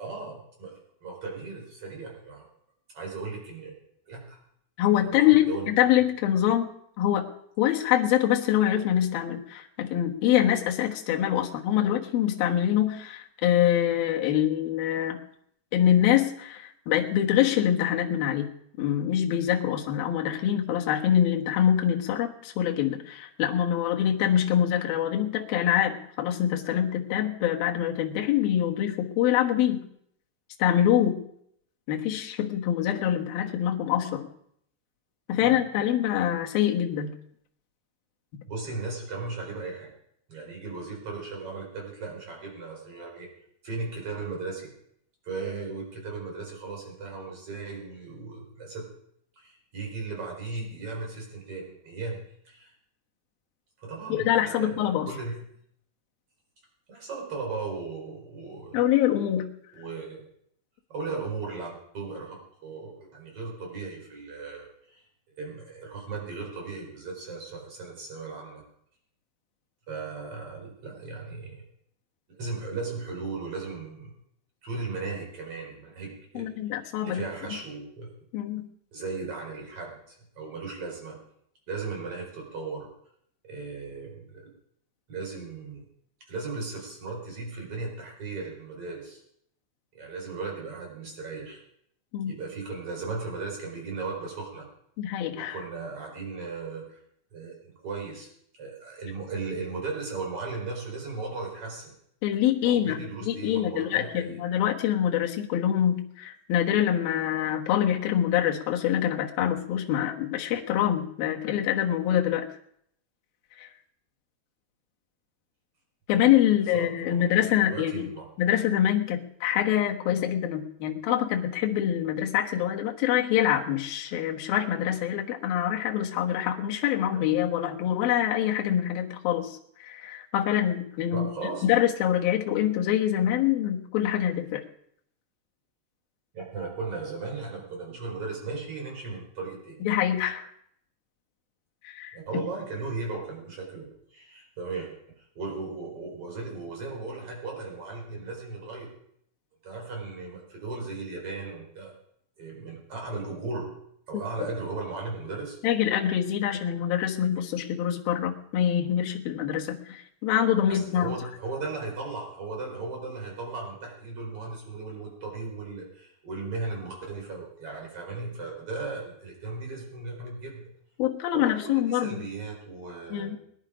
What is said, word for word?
آه، ما ما هو تغيير سريع، ما عايز أقول لِك إن لأ، هو التابلت دول كتابلت كنظام هو كويس في حد ذاته بس لو عرفنا نستعمله، لكن هي الناس أساءت استعماله أصلًا، هم دلوقتي مستعملينه آآ ال إن الناس بقت بتغش الامتحانات من عليه، م مش بيذاكروا أصلًا، لأ هم داخلين خلاص عارفين إن الامتحان ممكن يتسرب بسهولة جدًا، لأ هم واخدين التاب مش كمذاكرة، واخدين التاب كألعاب، خلاص أنت استلمت التاب بعد ما بتمتحن بيقعدوا يفكوه ويلعبوا بيه، يستعملوه، ما فيش حتة المذاكرة والامتحانات في دماغهم أصلًا، ففعلًا التعليم بقى سيء جدًا. بُصّي الناس كمان مش عاجبها أي حاجة، يعني ييجي الوزير طارق الشامي عمل التابلت لأ مش عاجبنا، أصل يعني إيه، فين الكتاب المدرسي؟ ف والكتاب المدرسي خلاص انتهى وإزاي و والأساتذة ييجي اللي بعديه يعمل system تاني، أيام. كل فطبعًا ده على حساب الطلبة كل أصلًا. ال على حساب الطلبة و و أولياء الأمور. وأولياء الأمور اللي عندهم إرهاق يعني غير طبيعي في ال آمم، إرهاق مادي غير طبيعي بالذات في سنة س سنة الثانوية العامة. فلأ يعني لازم لازم حلول ولازم طول المناهج كمان، المناهج لأ اللي صعبة فيها جدًا. حشو إمم. زايد عن الحد أو ما لوش لازمة، لازم المناهج تتطور، آآ، لازم لازم الاستثمارات تزيد في البنية التحتية للمدارس، يعني لازم الولد يبقى قاعد مستريح، إمم. يبقى في كنا زمان في المدارس كان بييجي لنا وجبة سخنة، دي حقيقة. وكنا قاعدين آآ، كويس، آآ، الم ال المدرس أو المعلم نفسه لازم وضعه يتحسن، كان ليه ما هو قيمة، بيدّي دروس ليه ليه؟ ما قيمة هو دلوقتي يعني ما دلوقتي المدرسين كلّهم نادرًا لمّا طالب يحترم مدرس، خلاص يقول لك أنا بادفع له فلوس، ما ما بقاش في احترام، بقت قلة أدب موجودة دلوقتي. كمان ال بالضبط آه، المدرسة دلوقتي يعني الم المدرسة زمان كانت حاجة كويسة جدًا، يعني الطلبة كانت بتحب المدرسة عكس دلوقتي، دلوقتي رايح يلعب مش مش رايح مدرسة، يقول لك لأ أنا رايح أقابل أصحابي، رايح آخد مش فارق معاهم غياب ولا حضور ولا أي حاجة من الحاجات دي خالص. هو فعلًا لأ الم خلاص المدرس لو رجعت له قيمته زي زمان كل حاجة هتفرق. إحنا كنا زمان إحنا كنا بنشوف المدرس ماشي نمشي من الطريق التاني. دي حقيقة. آه والله كان له هيبة وكان له شكل تمام، و و و وزي وزي ما باقول لحضرتك وضع المعلم لازم يتغيّر، أنتِ عارفة إن في دول زي اليابان وبتاع آآ، من أعلى الأجور أو أعلى أجر هو المعلم والمدرس؟ محتاج الأجر يزيد عشان المدرس ما يبصش لدروس برّه، ما يهملش في المدرسة، يبقى عنده ضمير بس هو بمعنى د أصح. هو ده اللي هيطلّع هو ده هو ده اللي هيطلّع من تحت إيده المهندس وال والطبيب وال والمهن المختلفة يعني فاهماني؟ فده الاهتمام بيه لازم يكون جامد جدًا. والطلبة هو كل نفسهم دي برضه. سلبيات و إمم.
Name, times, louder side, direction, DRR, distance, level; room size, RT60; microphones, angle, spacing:
voice 1, 0.0-2.5 2.9-3.7 4.1-4.4 5.0-5.7 35.4-35.6 38.4-39.9 40.3-43.3 43.6-44.7 45.2-48.9 49.4-52.2 52.4-52.7 53.8-55.4 56.9-58.8 59.7-60.2 60.9-65.1 65.4-68.6 69.9-71.6 72.3-74.1 74.6-76.5 77.0-78.1 78.9-81.2 81.7-82.9 83.4-84.5 85.1-85.8 86.3-89.2 89.9-91.6 92.3-94.7 95.3-97.0 97.3-98.3 98.6-101.9 102.6-104.4 116.1-116.2 116.7-118.2 131.1-131.7 136.3-139.8 142.1-144.9 145.3-148.9 149.6-151.9 152.4-153.7 154.1-155.6 160.7-170.6 171.3-173.4, right 4 dB, 30° right, 0 dB, 5.0 m, -36 dB
voice 2, 4.8-6.7 7.0-7.3 7.6-15.2 15.7-18.5 18.8-29.8 30.6-31.2 31.9-34.3 35.3-37.1 54.1-55.1 58.7-59.5 76.3-77.3 78.3-78.7 92.1-92.4 95.0-95.6 102.2-112.5 113.6-113.7 116.1-118.1 118.4-131.3 131.6-134.6 139.8-140.5 141.8-142.4 154.1-154.2 155.6-161.1 171.0-172.2 173.1-173.4, left 11 dB, 65° left, 2 dB, 2.7 m, -25 dB
21.0 x 11.0 x 5.0 m, 0.70 s
omnidirectional pair, 5.6 m